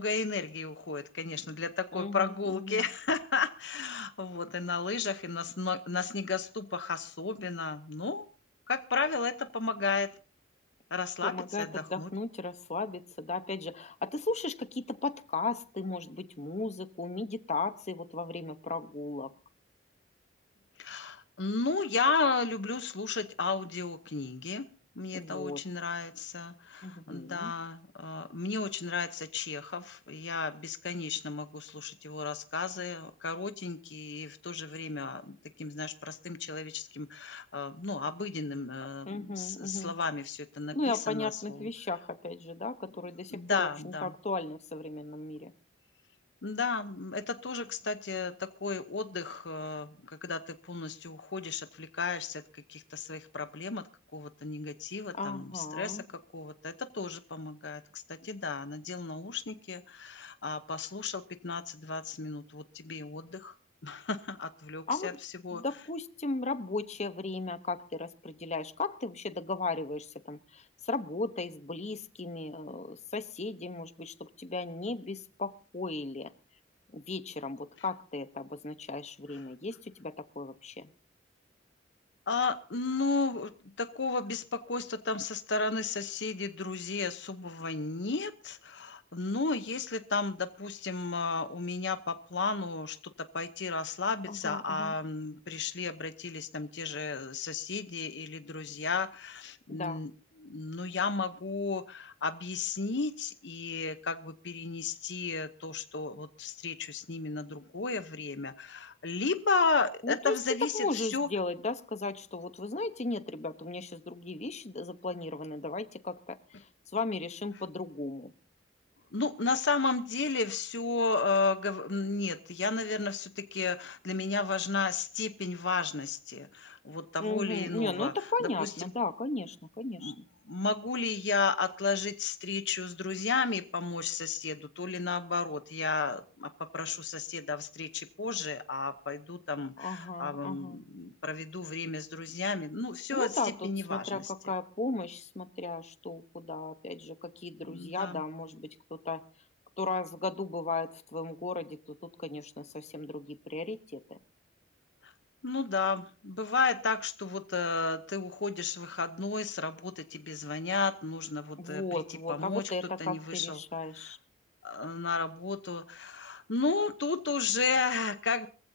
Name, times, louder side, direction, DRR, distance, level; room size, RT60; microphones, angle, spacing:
voice 1, 0.0-8.3 8.7-10.1 10.9-11.3 11.6-11.7 12.0-12.1 20.8-24.7 25.0-41.3 43.3-44.1 46.4-49.9 50.2-52.4 52.7-53.8 54.1-56.0 56.3-63.5 63.8-65.1 65.4-65.6 82.3-83.5 83.8-93.0 93.3-100.1 100.4-111.3 119.1-128.1 128.4-128.7 130.0-130.1 130.5-143.3 143.6-144.2 147.7-148.2 155.0-155.1 155.4-162.0 162.3-162.6 163.0-163.6 164.6-168.5, left 4 dB, 70° left, 11 dB, 0.9 m, -33 dB
voice 2, 1.9-2.8 11.2-19.3 25.1-25.6 26.8-27.5 39.1-39.9 40.7-45.5 55.1-56.0 64.9-65.2 65.5-76.3 76.9-80.9 94.3-94.9 99.7-100.0 110.0-110.3 110.7-116.6 116.9-118.3 127.2-130.3 139.8-140.8 143.1-149.2 149.8-154.2 161.6-164.2, left 3 dB, 40° left, 12 dB, 1.0 m, -36 dB
22.5 x 15.5 x 2.8 m, 0.37 s
head